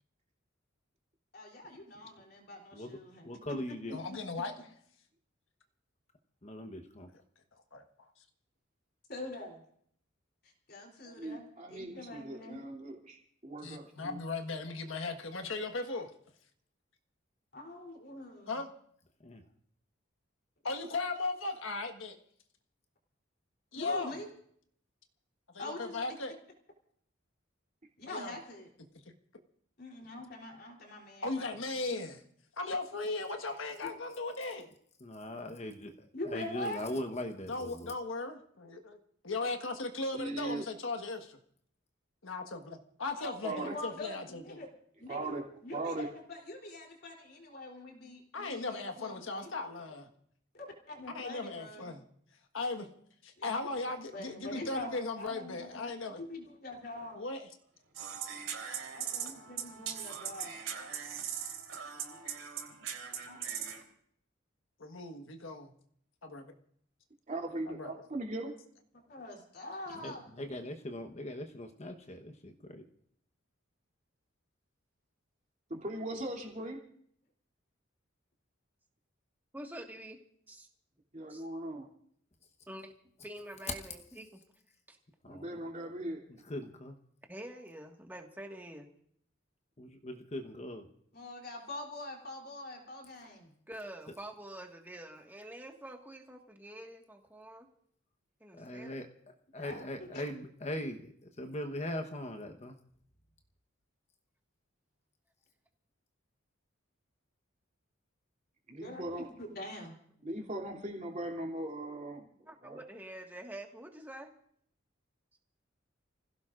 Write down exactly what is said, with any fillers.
Oh yeah, you know I don't know nothing about no What shoes. what color you No, get? I'm getting the white. No, them bitch come. Get the white ones. Soda. Go to them. I need you some good man. Good work yeah, up. No, I'll be right back. Let me get my hair cut. My tray you gonna pay for it? Oh. Huh? Damn. Oh, you quiet, motherfucker? All right, bet. Yeah. Me? I think oh, you pay for my haircut. Yeah, haircut. Mm-mm, I don't think my, I don't think my man. Oh, you got a man. I'm your friend. What your man got nothing to do with that? Nah, hey, good. Hey, good. I wouldn't like that. Don't, don't worry. Your ass come to the club yeah. and the door and say charge you extra. Nah, I'll tell Flair. I'll tell Flair. I'll tell Flair. I'll tell Flair. Party, party. But you be acting funny anyway when we be. I ain't never had fun with y'all. Stop lying. I ain't never had fun. I ain't. Hey, how long y'all give, give, give me thirty minutes? I'm right back. I ain't never. What? Remove. He gone. I'll be right back. I don't think you're right. Pretty good. Stop. They, they got that shit on. They got that shit on Snapchat. That shit great. Supreme, what's up, Supreme? What's up, D B? Yeah, what's going on? I'm feeding my baby. Chicken. My baby don't got big. You cooking, cuz? Hell yeah. My baby fat ass. What you, what you cooking, cuz? Oh, I got four boys, four boys, four games. Good. Four boys are there. And then some quick, some spaghetti, some corn. And the hey, hey, hey, hey, hey, hey, it's a Billy half on that, though. These folks don't, damn. These folks don't feed nobody no more. Uh, I don't know what the hell just happened. What'd you say?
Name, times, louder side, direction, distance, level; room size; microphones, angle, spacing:
voice 1, 1.3-4.2 9.1-9.6 10.7-12.7 17.5-18.6 23.7-24.3 25.6-26.1 28.0-28.7 29.8-31.5 31.9-32.0 36.1-36.8 43.2-44.7 45.0-45.3 45.6-49.5 50.5-51.9 53.4-53.6 54.1-54.9 55.2-57.2 58.9-60.6 63.3-63.4 69.1-70.2 91.1-93.6 99.6-100.2 108.8-110.0, left 2 dB, 50° left, 3.3 m, -44 dB
voice 2, 3.2-4.0 6.4-7.1 19.2-19.4 35.0-37.9 69.9-72.8 85.2-85.6 86.5-86.9 89.8-90.9 98.5-99.1 99.5-102.8, left 1 dB, 35° left, 1.1 m, -40 dB
voice 3, 3.9-4.5 7.7-8.1 13.6-16.1 18.5-18.7 20.6-22.2 23.7-24.2 25.5-26.4 28.0-28.3 31.2-32.2 32.6-34.7 37.5-39.0 39.2-41.4 42.2-44.6 48.3-50.1 51.1-52.0 52.5-52.9 53.2-56.2 57.1-57.5 64.8-65.7 66.2-66.5 67.7-67.9, left 3 dB, 75° left, 1.5 m, -37 dB
voice 4, 11.0-13.2 13.4-14.2 40.1-40.6 43.4-43.8 45.1-46.1 67.3-68.5 75.7-76.8 81.1-81.9 85.3-86.2 108.7-109.3 110.2-112.3 112.6-112.8, right 2 dB, 35° right, 2.9 m, -39 dB
voice 5, 57.9-63.8, right 8 dB, 80° right, 3.5 m, -40 dB
voice 6, 79.5-80.2 80.5-80.7 81.3-81.5 82.7-82.9 83.2-84.4 84.9-85.0 87.3-88.9 93.7-97.7 98.4-99.0 112.5-114.3, right 1 dB, 10° right, 1.7 m, -47 dB
29.5 x 16.5 x 2.5 m
head